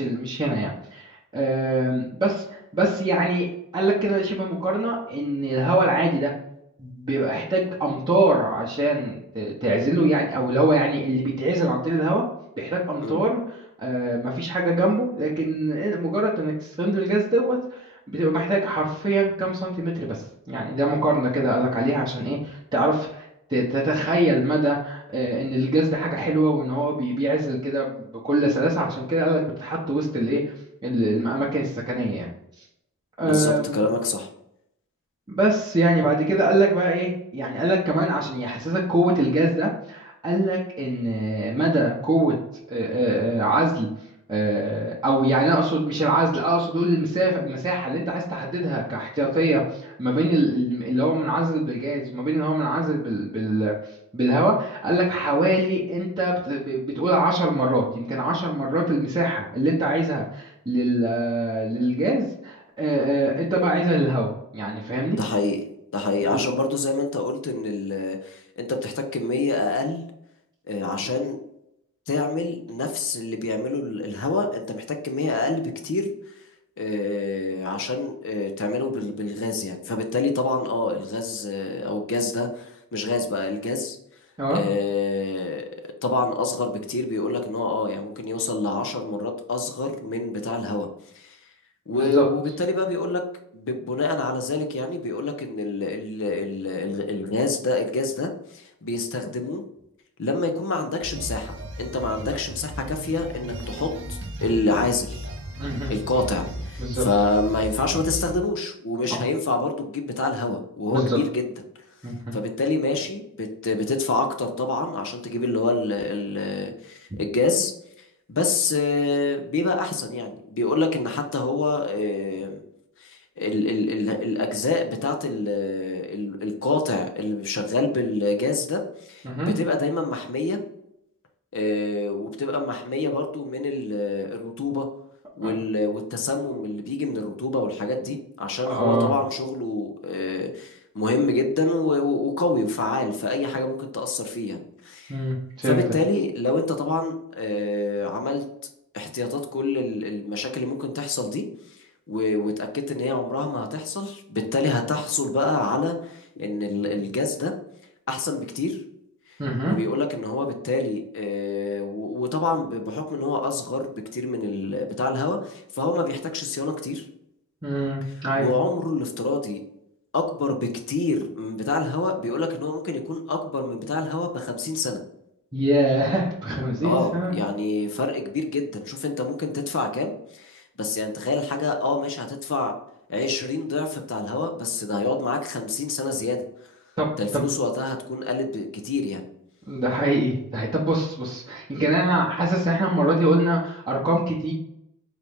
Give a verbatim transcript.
مش هنا يعني. آم، بس بس يعني قال لك كده شبه مقارنة ان الهواء العادي ده بيبقى يحتاج امطار عشان ت- تعزله يعني، او اللي هو يعني اللي بيتعزل عن طريق الهواء بيحتاج امطار. مم. آه مفيش حاجة جنبه، لكن مجرد انك تستخدم الجهاز دوت بتبقى محتاج حرفيا كام سنتيمتر بس يعني. ده مقارنة كده قالك عليها عشان ايه تعرف ت- تتخيل مدى آه ان الجهاز ده حاجة حلوة، وان هو بي- بيعزل كده بكل سلاسة. عشان كده قالك بتتحط وسط الايه ال- الاماكن السكنية يعني. بالظبط كلامك صح. بس يعني بعد كده قال لك بقى ايه يعني، قال لك كمان عشان يحسسك قوة الجهاز ده، قال لك ان مدى قوة آه، آه، آه، عزل آه، او يعني اقصد مش العزل، اقصد اقول المسافة المساحة اللي انت عايز تحددها كاحتياطية ما بين ال- اللي هو منعزل بالجاز وما بين اللي هو منعزل بال بال بالهواء. قال لك حوالي انت بت- بتقول عشر مرات، يمكن عشر مرات المساحة اللي انت عايزها لل للجاز آه، آه، انت بقى عايزها للهواء يعني، فاهمني؟ ده حقيقي، ده حقيقي، ب- عشان برضو زي ما انت قلت ان ال... انت بتحتاج كمية اقل آه، عشان تعمل نفس اللي بيعمله ال- الهواء. انت محتاج كمية اقل بكتير آه، عشان آه، تعمله بال- بالغاز يعني. فبالتالي طبعا اه الغاز آه، او الجاز ده، مش غاز بقى، الجاز اه آه، طبعا اصغر بكتير. بيقولك ان هو اه يعني ممكن يوصل لعشر مرات اصغر من بتاع الهواء. و- بالظبط. وبالتالي بقى بيقولك ب- بناء على ذلك يعني بيقولك ان ال ال ال ال- الغاز ده الجاز ده بيستخدموه لما يكون ما عندكش مساحة. انت ما عندكش مساحة كافية انك تحط العازل مهم. القاطع، بالظبط. فما ينفعش ما تستخدموش. ومش اه هينفع برضو تجيب بتاع الهواء وهو كبير بالظبط. جدا. مهم. فبالتالي ماشي بت بتدفع اكتر طبعا عشان تجيب اللي هو ال ال الجاز. بس آه، بيبقى احسن يعني. بيقولك ان حتى هو آه، ال ال ال الاجزاء بتاعت ال ال القاطع اللي شغال بالجاز ده مهم. بتبقى دايما محمية آه، وبتبقى محمية برضو من ال- الرطوبة اه وال- والتسمم اللي بيجي من الرطوبة والحاجات دي، عشان هو اه طبعا شغله آه، مهم جدا و- و- وقوي وفعال في أي حاجة ممكن تأثر فيه يعني. مم. فهمتك. فبالتالي لو انت طبعا آه، عملت احتياطات كل ال- المشاكل اللي ممكن تحصل دي و- واتأكدت ان هي عمرها ما هتحصل، بالتالي هتحصل بقى على ان ال- الجاز ده احسن بكتير. مهم. وبيقولك ان هو بالتالي آه، و- وطبعا ب- بحكم ان هو اصغر بكتير من ال- بتاع الهواء، فهو ما بيحتاجش صيانة كتير. مم. ايوه. وعمره الافتراضي اكبر بكتير من بتاع الهواء. بيقولك ان هو ممكن يكون اكبر من بتاع الهواء بخمسين سنة. ياه بخمسين اه سنة. يعني فرق كبير جدا. شوف انت ممكن تدفع كام. بس يعني تخيل حاجة، اه ماشي هتدفع عشرين ضعف بتاع الهواء، بس ده هيقعد معاك خمسين سنة زيادة. طب ده طب الفلوس وقتها هتكون قلت ب- كتير يعني. ده حقيقي، ده حقيقي. طب بص بص، يمكن انا حاسس ان احنا المرة دي قلنا ارقام كتير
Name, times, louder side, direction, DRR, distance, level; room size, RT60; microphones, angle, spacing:
voice 1, 0.0-3.5 3.7-6.3 6.8-12.2 12.6-13.4 13.8-16.5 16.8-20.2 20.5-30.4 30.8-32.3 33.2-33.8 35.3-42.3 42.7-43.9 44.3-53.7 54.1-65.2 66.3-66.4 84.4-84.6 92.0-92.2 105.6-105.9 106.8-107.1 109.1-109.2 110.9-111.2 112.0-112.3 129.2-129.5 135.4-135.5 138.7-139.1 145.1-145.8 159.4-159.8 167.6-168.5 175.5-177.3 187.0-187.4 189.7-194.5, right 1 dB, 20° right, -5 dB, 0.7 m, -23 dB
voice 2, 33.2-34.3 65.1-65.6 65.9-70.1 70.7-71.4 72.1-76.1 76.8-84.0 84.5-85.7 86.0-90.9 91.9-93.2 93.5-98.3 98.8-99.6 100.2-105.2 105.9-111.5 112.3-117.7 118.3-122.6 123.4-128.8 129.1-130.6 131.5-134.9 135.4-145.2 145.7-148.4 148.9-151.4 152.1-157.5 158.1-158.8 159.6-167.0 168.4-169.6 170.1-175.0 176.8-182.7 183.1-186.4 187.2-189.2, left 3 dB, 60° left, 6 dB, 0.6 m, -26 dB
sound 1, 101.0-108.4, right 1 dB, 55° right, 0.6 m, -35 dB
4.0 x 2.9 x 3.4 m, 0.76 s
head